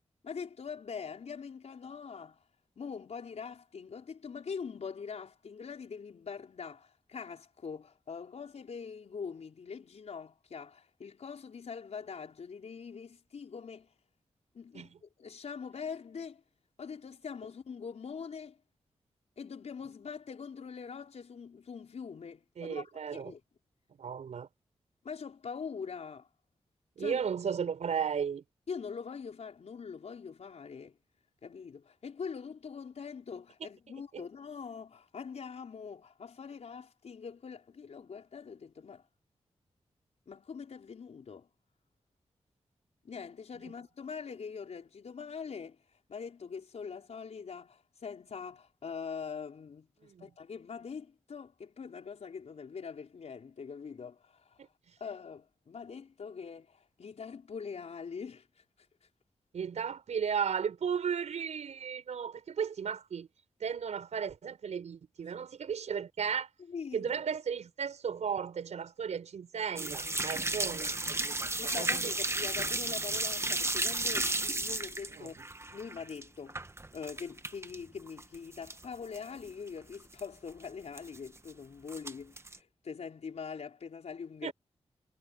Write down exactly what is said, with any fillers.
Ma ha detto, vabbè, andiamo in canoa, mo un po' di rafting. Ho detto, ma che un po' di rafting? Là ti devi bardà, casco, eh, cose per i gomiti, le ginocchia, il coso di salvataggio, ti devi vestire come lasciamo perdere. Ho detto, stiamo su un gommone e dobbiamo sbattere contro le rocce su un, su un fiume. Sì, Ho detto, è ma vero. che? Madonna. Ma c'ho paura. Cioè, Io non so se lo farei. io non lo voglio fare, non lo voglio fare, capito? E quello tutto contento è venuto, no, andiamo a fare rafting. E quella... Io l'ho guardato e ho detto, ma, ma come ti è venuto? Niente, ci è rimasto male che io ho reagito male, mi ha detto che sono la solita senza... ehm, aspetta, che mi ha detto? Che poi è una cosa che non è vera per niente, capito? Mi ha detto che gli tarpo le ali. Gli tappi le ali, poverino! Perché poi questi maschi tendono a fare sempre le vittime, non si capisce perché, che Capito? dovrebbe essere il stesso forte, cioè la storia ci insegna, maestone. E poi dopo si è pigliata pure la parolaccia perché quando io gli ho detto, lui mi ha detto eh, che, che gli, che mi, che gli tappavo le ali, io gli ho risposto quale ali che tu non voli, che ti senti male appena sali un gradino.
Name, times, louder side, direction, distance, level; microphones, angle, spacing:
voice 1, 0.2-2.4 2.8-13.9 14.5-16.4 16.8-18.6 19.4-23.4 25.0-26.3 27.0-27.2 28.7-31.0 31.4-39.0 40.3-41.5 43.0-45.8 46.1-54.6 55.0-58.5 66.7-67.1 71.6-75.4 75.7-76.6 76.9-84.5, left 6 dB, 75° left, 4.9 m, -43 dB
voice 2, 22.6-23.3 24.0-24.5 27.0-28.4 50.0-50.3 59.5-63.3 63.6-66.5 66.9-72.1 75.2-75.3 84.4-84.5, right 7 dB, 90° right, 5.0 m, -35 dB
sound 1, 69.8-77.8 78.1-78.8 79.1-79.2 79.7-79.8 79.9-80.2 81.0-81.5 81.9-82.6, right 2 dB, 25° right, 1.4 m, -33 dB
cardioid pair, 70°, 11 cm